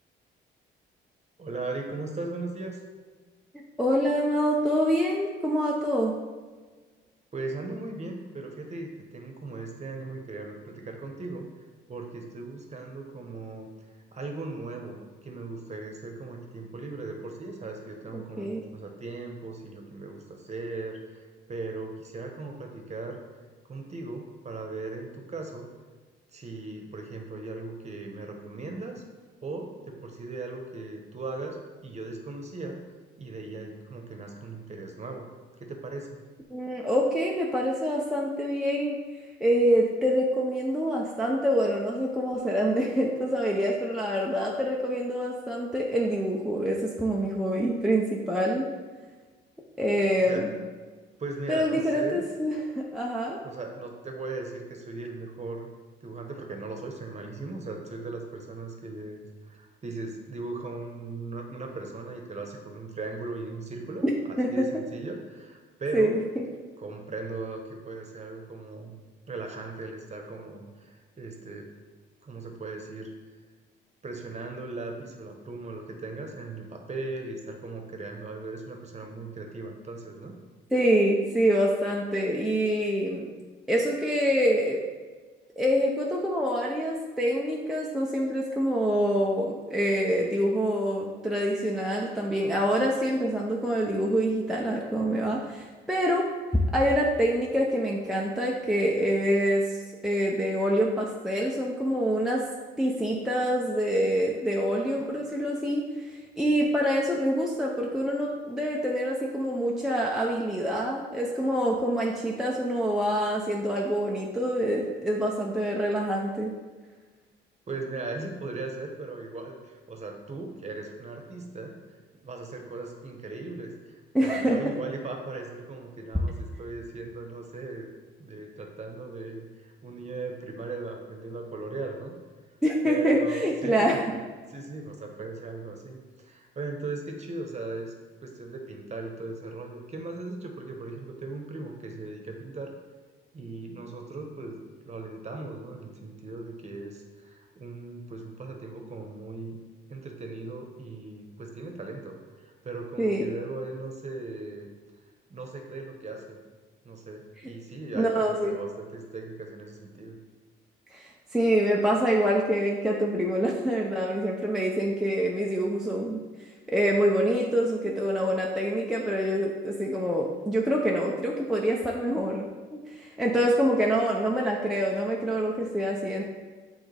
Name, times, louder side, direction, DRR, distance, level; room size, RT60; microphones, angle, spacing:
voice 1, 1.4-2.8 7.3-11.5 11.9-23.2 23.6-25.7 26.3-29.0 29.4-31.6 31.8-32.8 33.2-35.3 35.6-36.2 50.3-50.5 51.2-52.2 53.4-55.7 56.0-66.1 66.8-69.0 69.3-71.7 72.2-73.1 74.0-80.3 117.7-121.8 122.2-127.9 128.2-132.1 132.8-134.0 134.5-137.9 138.2-142.7 143.3-144.6 144.8-149.6 149.9-154.7 155.3-156.4 156.8-160.2, right 3 dB, 35° right, 3 dB, 1.1 m, -38 dB
voice 2, 3.8-6.1 18.1-18.6 36.5-39.0 39.4-48.7 49.8-50.5 51.5-53.4 64.0-64.1 64.4-64.7 65.9-66.5 80.7-83.3 83.7-84.8 85.6-96.2 96.7-99.8 100.0-102.5 102.8-116.5 124.1-124.6 132.6-134.2 153.0-153.3 157.9-158.6 160.9-166.2 166.7-176.2, equal, ahead, -3 dB, 0.7 m, -26 dB
7.8 x 3.5 x 3.4 m, 1.4 s
cardioid pair, 90°, 20 cm